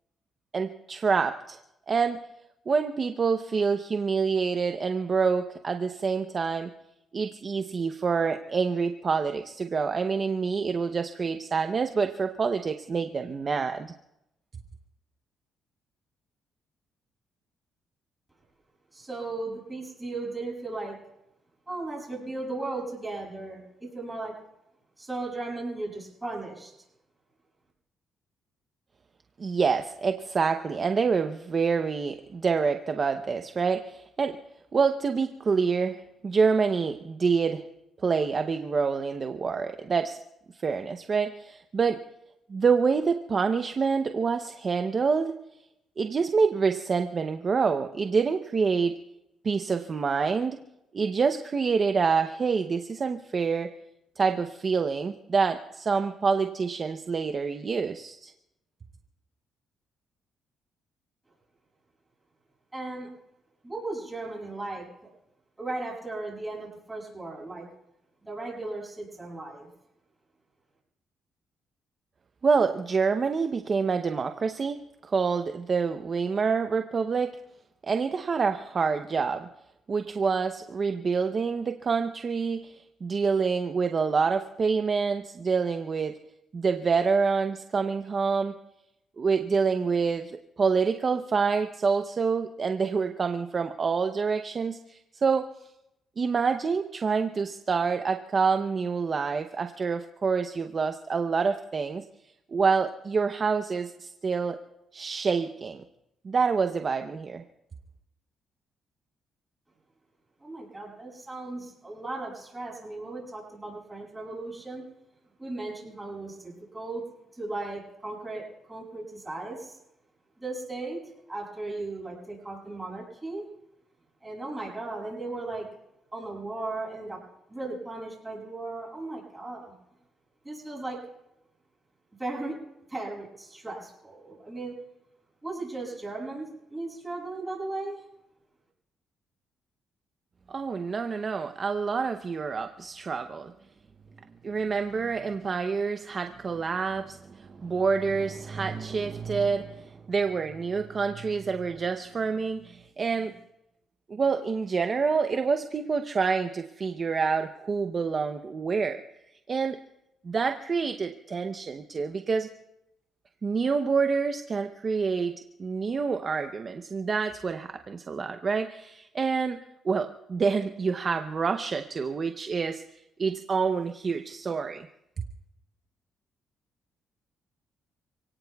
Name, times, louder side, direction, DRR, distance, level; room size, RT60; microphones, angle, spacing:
voice 1, 0.5-1.6 1.9-2.2 2.7-6.7 7.1-13.9 29.4-34.4 34.7-37.6 38.0-40.2 40.6-42.0 42.5-45.3 46.0-48.9 49.4-50.6 50.9-53.7 54.2-58.3 72.4-77.4 77.8-79.5 79.9-86.2 86.5-88.6 89.2-95.5 96.2-102.0 102.5-104.6 104.9-105.8 106.2-107.4 140.5-143.5 144.4-153.3 154.1-159.0 159.5-159.8 160.2-162.5 163.4-169.6 169.8-172.8 173.2-174.9 175.2-175.3, right 5 dB, 40° right, 7 dB, 0.7 m, -27 dB
voice 2, 18.9-21.0 21.7-24.4 25.0-26.7 62.7-63.1 63.6-65.1 65.6-67.7 68.2-69.7 110.4-114.8 115.4-117.0 117.3-119.8 120.4-121.0 121.3-123.5 124.2-125.7 126.1-127.2 127.5-129.7 130.4-131.0 132.2-132.6 132.9-134.8 135.4-138.0, right 2 dB, 15° right, -3 dB, 7.6 m, -36 dB
28.5 x 18.0 x 2.4 m, 0.86 s
cardioid pair, 90°, 0 cm